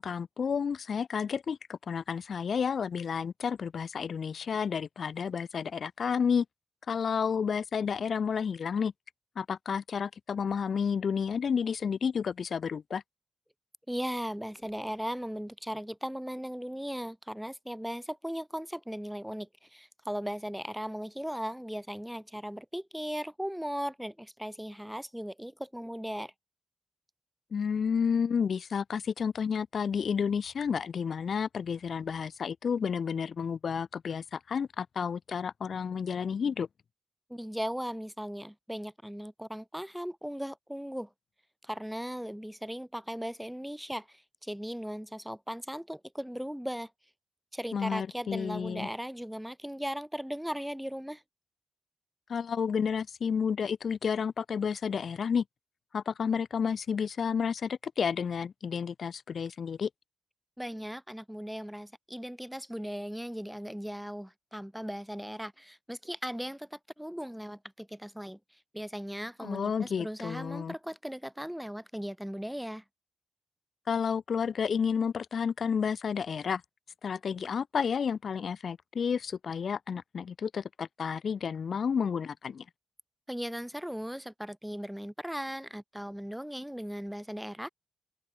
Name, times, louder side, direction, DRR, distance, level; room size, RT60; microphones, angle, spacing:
voice 1, 0.0-6.4 6.9-8.9 9.3-13.0 27.5-36.7 47.7-48.9 52.3-55.4 55.9-59.9 69.4-70.7 73.9-76.6 77.0-82.6, left 6 dB, 60° left, 3.0 m, -31 dB
voice 2, 13.9-26.3 37.3-41.1 41.6-46.9 47.5-51.2 60.6-68.4 68.7-72.8 83.3-87.7, equal, ahead, 2.1 m, -38 dB
open air
wide cardioid pair, 120°, 0 cm